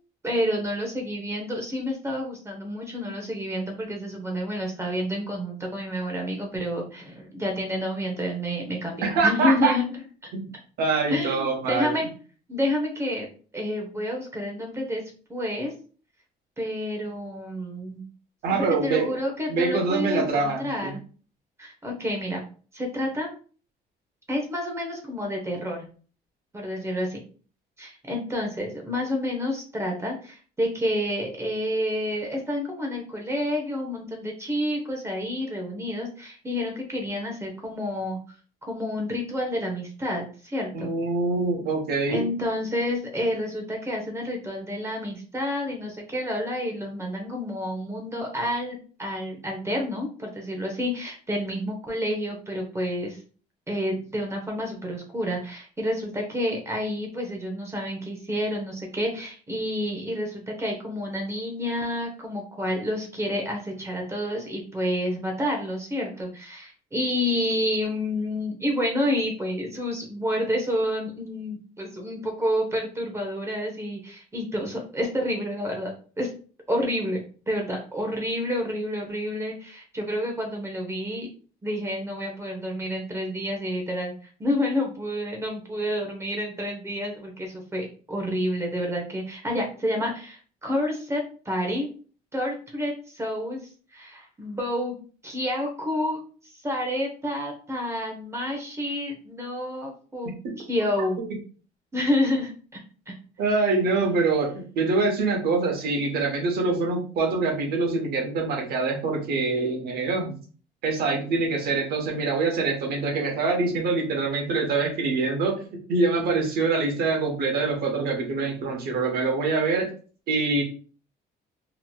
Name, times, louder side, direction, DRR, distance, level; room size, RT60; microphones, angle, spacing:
voice 1, 0.2-9.8 11.1-12.1 12.5-13.3 13.5-15.0 15.3-15.7 16.6-18.0 18.5-21.0 21.6-22.4 22.7-23.3 24.3-25.9 26.5-27.2 27.8-38.2 38.6-40.9 42.1-53.2 53.7-76.3 76.7-81.3 81.6-91.9 92.3-93.6 93.9-95.0 95.2-96.2 96.6-100.3 100.6-101.2 101.9-102.5 103.1-103.2 103.5-103.9, left 1 dB, 15° right, 1 dB, 0.8 m, -29 dB
voice 2, 9.0-9.7 10.3-10.5 10.8-11.9 18.4-19.1 19.5-20.9 40.7-42.2 103.4-110.4 110.8-115.6 115.9-119.9 120.3-120.6, right 3 dB, 65° right, 1 dB, 1.0 m, -24 dB
2.9 x 2.7 x 2.2 m, 0.40 s
cardioid pair, 110°, 17 cm